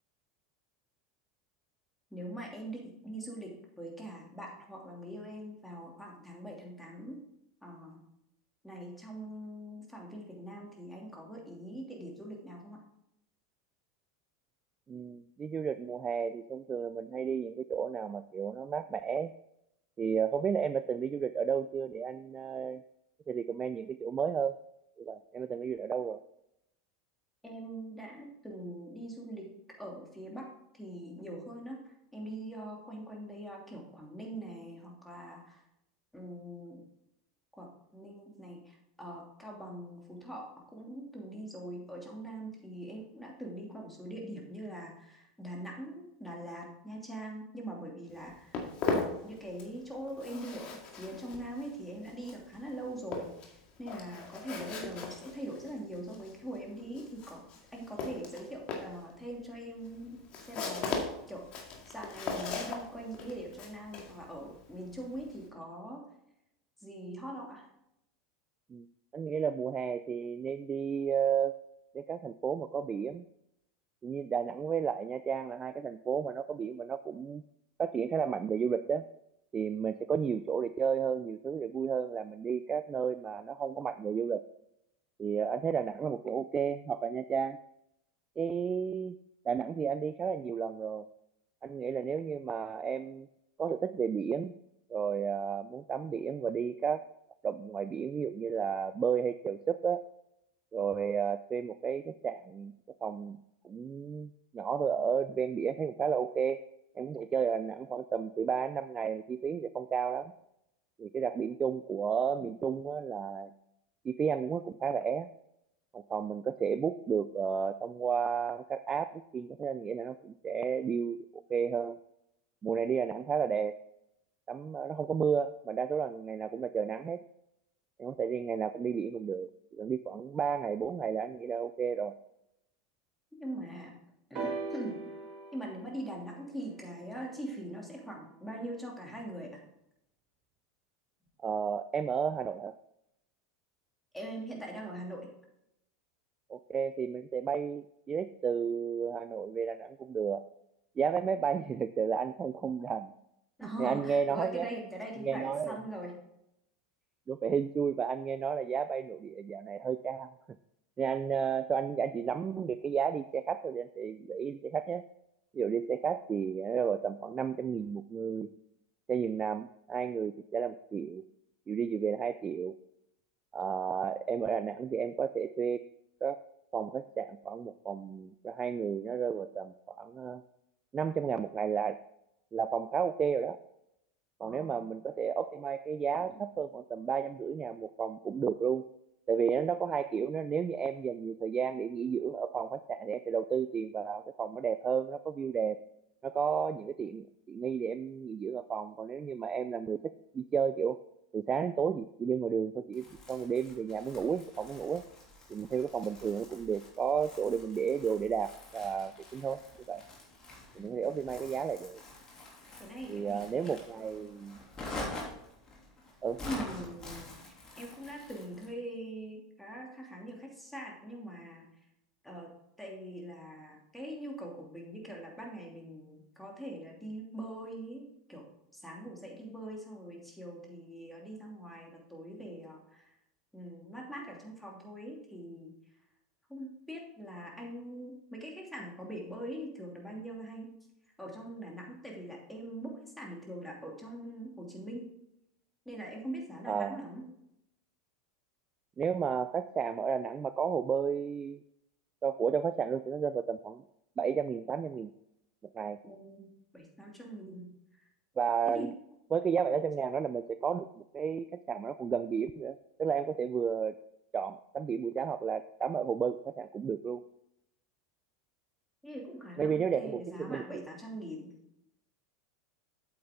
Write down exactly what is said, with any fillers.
Nếu mà em định đi du lịch với cả bạn hoặc là người yêu em vào khoảng tháng bảy tháng tám ờ, này trong phạm vi Việt Nam thì anh có gợi ý địa điểm du lịch nào không ạ? Ừ, đi du lịch mùa hè thì thông thường là mình hay đi những cái chỗ nào mà kiểu nó mát mẻ, thì ờ, không biết là em đã từng đi du lịch ở đâu chưa để anh ờ, có thể recommend những cái chỗ mới hơn. Như vậy em đã từng đi du lịch ở đâu rồi? Em đã từng đi du lịch ở phía Bắc thì nhiều hơn á. Em đi ờ, quanh quanh đây ờ, kiểu Quảng Ninh này hoặc là ừm, Quảng Ninh này, ờ, Cao Bằng, Phú Thọ cũng từng đi rồi. Ở trong Nam thì em cũng đã từng đi qua một số địa điểm như là Đà Nẵng, Đà Lạt, Nha Trang. Nhưng mà bởi vì là ờ, những cái chỗ em đi ở phía trong Nam ấy thì em đã đi được khá là lâu rồi, nên là có thể là bây giờ nó sẽ thay đổi rất là nhiều so với cái hồi em đi. Thì có anh có thể giới thiệu ờ, thêm cho em xem là kiểu dạo này mình đang quanh những địa điểm trong Nam hoặc là ở miền Trung ấy thì có gì hot không ạ? Ừ. Anh nghĩ là mùa hè thì nên đi ờ, đến các thành phố mà có biển. Tự nhiên Đà Nẵng với lại Nha Trang là hai cái thành phố mà nó có biển và nó cũng phát triển khá là mạnh về du lịch đó, thì mình sẽ có nhiều chỗ để chơi hơn, nhiều thứ để vui hơn là mình đi các nơi mà nó không có mạnh về du lịch. Thì ờ, anh thấy Đà Nẵng là một chỗ ok, hoặc là Nha Trang. Cái Đà Nẵng thì anh đi khá là nhiều lần rồi. Anh nghĩ là nếu như mà em có sở thích về biển, rồi à, muốn tắm biển và đi các hoạt động ngoài biển, ví dụ như là bơi hay chèo súp á, rồi à, thuê một cái khách sạn, cái phòng cũng nhỏ thôi ở ven biển, thấy cũng khá là ok. Em có thể chơi ở Đà Nẵng khoảng tầm từ ba đến năm ngày, chi phí thì không cao lắm. Thì cái đặc điểm chung của miền Trung á là chi phí ăn uống cũng khá rẻ. Còn phòng mình có thể book được ờ, thông qua các app booking, có thể anh nghĩ là nó cũng sẽ deal ok hơn. Mùa này đi Đà Nẵng khá là đẹp, tắm nó không có mưa mà đa số là ngày nào cũng là trời nắng hết. Em có thể đi ngày nào cũng đi biển cũng được. Chỉ cần đi khoảng ba ngày bốn ngày là anh nghĩ là ok rồi. Nhưng mà nhưng mà nếu mà đi Đà Nẵng thì cái ờ, chi phí nó sẽ khoảng bao nhiêu cho cả hai người ạ? Ờ, em ở Hà Nội hả? Em hiện tại đang ở Hà Nội. Ok, thì mình sẽ bay direct từ Hà Nội về Đà Nẵng cũng được. Giá vé máy bay thì thực sự là anh không không rành. Thì Ồ, anh nghe rồi nói cái nhé, đây cái đây anh thì nghe phải nói là săn rồi. nó phải hên xui, và anh nghe nói là giá bay nội địa dạo này hơi cao. Nên anh ờ, cho anh anh chỉ nắm được cái giá đi xe khách thôi, thì anh sẽ gợi ý xe khách nhé. Ví dụ đi xe khách thì nó rơi vào tầm khoảng năm trăm nghìn một người, xe giường nằm hai người thì sẽ là một triệu, chiều đi chiều về là hai triệu. Ờ, em ở Đà Nẵng thì em có thể thuê các phòng khách sạn, khoảng một phòng cho hai người nó rơi vào tầm khoảng ờ, năm trăm ngàn một ngày là là phòng khá ok rồi đó. Còn nếu mà mình có thể optimize cái giá thấp hơn khoảng tầm ba trăm rưỡi ngàn một phòng cũng được luôn. Tại vì nó nó có hai kiểu, nó nếu như em dành nhiều thời gian để nghỉ dưỡng ở phòng khách sạn thì em sẽ đầu tư tiền vào cái phòng nó đẹp hơn, nó có view đẹp, nó có những cái tiện tiện nghi để em nghỉ dưỡng ở phòng. Còn nếu như mà em là người thích đi chơi kiểu từ sáng đến tối thì chỉ đi ngoài đường thôi, chỉ sau một đêm về nhà mới ngủ ấy, phòng mới ngủ ấy, thì mình thuê cái phòng bình thường nó cũng được, có chỗ để mình để đồ để đạc và để tính thôi như vậy, thì mình có thể optimize cái giá lại được. Cái này Thì em à, nếu một ngày ừ, Ừm, em cũng đã từng thuê khá khá khá nhiều khách sạn, nhưng mà ờ, tại vì là cái nhu cầu của mình như kiểu là ban ngày mình có thể là đi bơi ý, kiểu sáng ngủ dậy đi bơi xong rồi chiều thì ờ, đi ra ngoài và tối về ờ, ừm, mát mát ở trong phòng thôi ý. Thì không biết là anh mấy cái khách sạn mà có bể bơi ý thì thường là bao nhiêu là anh ở trong Đà Nẵng, tại vì là em book khách sạn thì thường là ở trong Hồ Chí Minh nên là em không biết giá Đà Nẵng à, lắm. nếu mà khách sạn mà ở Đà Nẵng mà có hồ bơi cho của trong khách sạn luôn thì nó rơi vào tầm khoảng bảy trăm nghìn tám trăm nghìn một ngày. Ồ, bảy tám trăm nghìn. Thế Và thì với cái giá bảy trăm ngàn đó là mình sẽ có được một cái khách sạn mà nó còn gần biển nữa, tức là em có thể vừa chọn tắm biển buổi sáng hoặc là tắm ở hồ bơi của khách sạn cũng được luôn. thế thì cũng khá là Maybe nếu ok đẹp hơn một với chút thì giá đi một mà bảy chút. tám trăm nghìn.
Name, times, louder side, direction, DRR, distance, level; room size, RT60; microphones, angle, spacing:
voice 1, 2.1-7.2 7.6-8.0 8.6-12.8 27.4-29.5 29.8-30.5 30.7-35.6 36.1-36.8 37.6-48.6 48.9-57.4 57.7-60.9 61.3-66.1 66.8-67.7 133.4-133.9 134.3-135.0 135.5-139.6 144.1-145.3 153.6-156.2 184.4-184.9 212.8-213.8 214.1-214.3 216.5-221.7 222.2-222.5 222.8-228.5 228.7-233.0 233.5-235.7 236.5-240.7 241.2-245.1 245.8-247.2 256.0-257.7 258.7-258.9 269.0-271.6, right 1 dB, 5° left, -1 dB, 2.8 m, -43 dB
voice 2, 14.9-19.3 20.0-22.8 23.3-24.6 25.0-26.2 68.7-68.9 69.1-71.6 71.9-73.2 74.0-77.4 77.8-79.0 79.5-84.4 85.2-87.6 88.4-89.2 89.5-91.1 91.6-93.3 93.6-94.5 94.9-97.0 97.4-100.0 100.7-102.7 103.0-103.4 103.6-106.6 107.0-110.3 111.0-113.5 114.0-115.3 115.9-122.0 122.6-123.8 124.5-127.2 128.0-132.1 141.4-142.8 146.5-150.4 151.0-153.1 153.8-154.7 155.2-155.8 157.3-160.3 161.0-165.0 165.5-168.5 169.1-171.2 171.7-172.7 173.5-175.8 176.2-176.4 176.7-180.4 180.9-182.0 182.5-183.6 184.4-188.8 189.3-195.8 196.2-200.0 200.3-201.0 201.3-205.0 205.5-209.6 209.9-210.0 210.8-212.0 213.1-214.6 216.2-216.4 246.7-247.0 249.0-251.6 252.2-253.8 254.2-255.1 255.7-256.0 258.4-258.9 259.3-263.9 264.3-267.2 269.6-270.8, right 7 dB, 25° right, 12 dB, 0.3 m, -32 dB
Walk footsteps, 48.1-49.8 50.1-65.5, left 4 dB, 45° left, 2.0 m, -39 dB
sound 1, 134.3-138.2 139.1-139.2, right 4 dB, 45° right, 2.1 m, -42 dB
Crumpling crinkling, 202.9-218.7, left 2 dB, 25° left, 3.0 m, -47 dB
8.6 x 7.9 x 3.8 m, 0.80 s
supercardioid pair, 115°, 3 cm